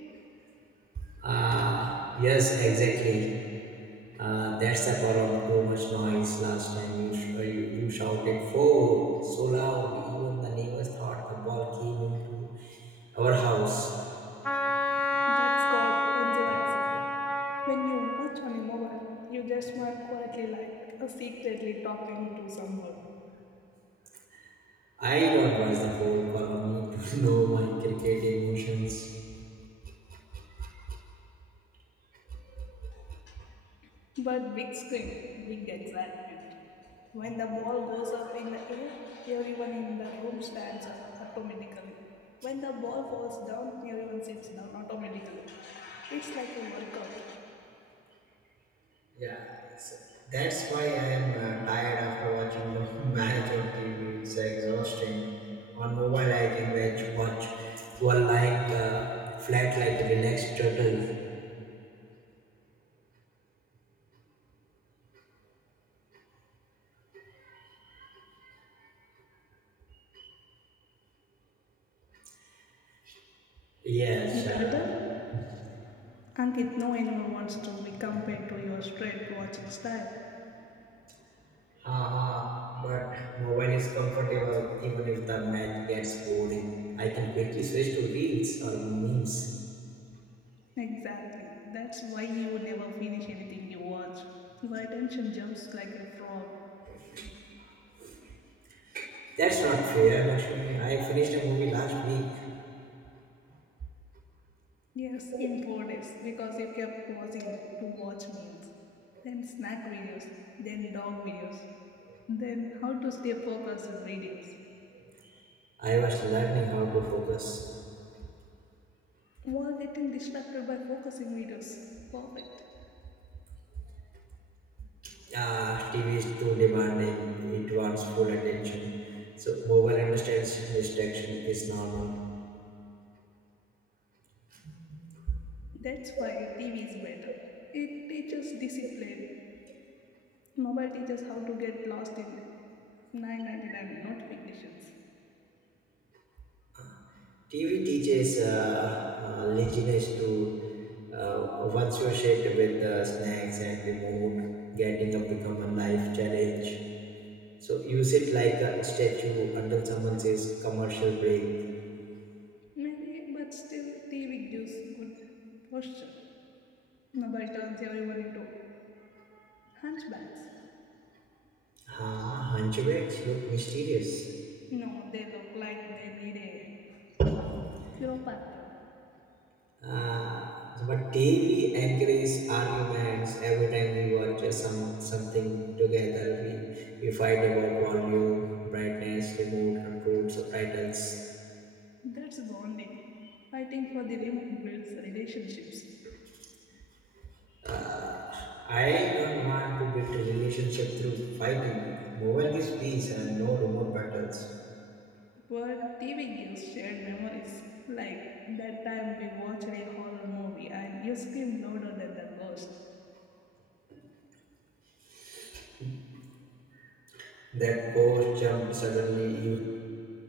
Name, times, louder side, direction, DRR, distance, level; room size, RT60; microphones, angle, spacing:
voice 1, 1.2-3.3 4.1-13.9 24.3-24.4 25.0-29.1 30.1-31.0 32.6-32.7 49.2-50.0 50.3-55.3 55.7-59.1 59.4-61.1 67.4-67.6 67.9-68.5 70.1-70.3 73.1-73.2 73.8-74.8 75.3-75.4 81.8-89.5 96.8-97.3 97.6-97.7 98.0-98.2 98.9-99.1 99.4-102.4 105.3-105.5 107.4-107.5 112.1-112.2 115.8-117.7 125.0-132.2 134.5-135.0 136.2-136.3 146.7-146.9 147.5-150.6 151.1-154.4 154.7-156.8 157.6-161.5 171.9-174.3 177.2-177.5 179.8-191.2 197.6-204.5 205.8-205.9 215.1-216.0 217.1-219.6, right 4 dB, 50° right, 1 dB, 4.7 m, -29 dB
Wind instrument woodwind instrument, 14.4-18.3, left 2 dB, 5° left, 2.4 m, -28 dB
voice 2, 15.1-17.3 17.6-19.0 19.3-20.7 21.0-23.0 32.9-33.5 34.2-36.5 36.8-41.9 42.4-47.4 74.3-74.9 75.5-80.2 90.8-94.3 94.6-96.5 105.0-107.5 107.8-108.6 109.2-110.3 110.6-111.7 112.3-114.5 119.4-121.8 122.1-122.4 135.7-137.4 137.7-139.3 140.5-142.4 143.1-144.9 162.8-165.1 165.7-166.1 167.1-168.5 169.7-170.7 174.7-177.0 177.9-178.7 192.0-195.8 196.7-196.8 197.6-197.7 205.5-207.6 207.9-208.2 208.5-212.7, left 5 dB, 65° left, 1 dB, 3.5 m, -37 dB
29.0 x 22.0 x 7.9 m, 2.8 s
cardioid pair, 90°, 20 cm